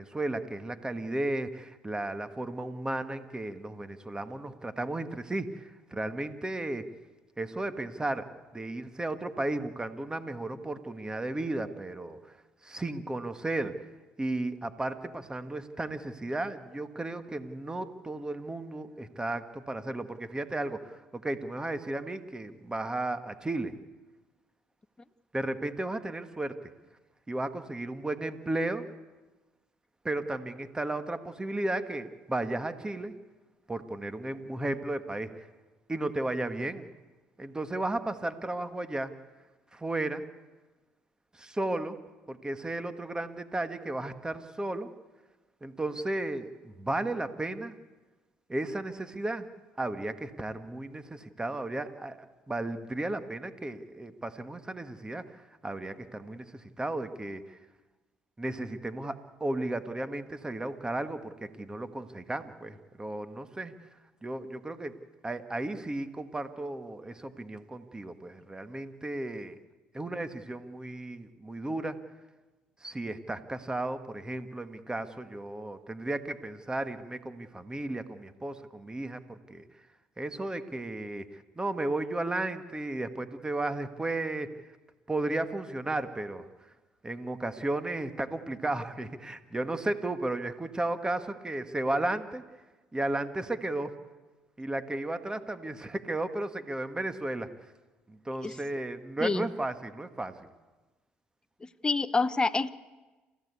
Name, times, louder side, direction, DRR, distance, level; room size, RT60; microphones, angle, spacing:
voice 1, 0.0-6.9 7.4-8.2 8.5-12.4 12.6-13.8 14.2-23.7 25.3-26.6 27.3-28.8 30.0-33.2 33.7-35.5 35.9-36.9 37.4-39.1 39.7-40.2 41.3-42.0 42.3-44.9 45.6-47.8 48.5-49.5 49.8-55.2 55.6-57.6 58.4-63.7 64.2-65.0 65.2-69.6 69.9-72.0 72.8-79.7 80.2-84.5 85.1-86.5 87.0-92.4 92.9-93.9 94.6-97.5 98.1-100.5, right 2 dB, 15° right, 10 dB, 1.8 m, -34 dB
voice 2, 101.6-102.7, left 3 dB, 20° left, 11 dB, 0.9 m, -27 dB
28.5 x 15.0 x 8.4 m, 1.2 s
supercardioid pair, 70°, 4 cm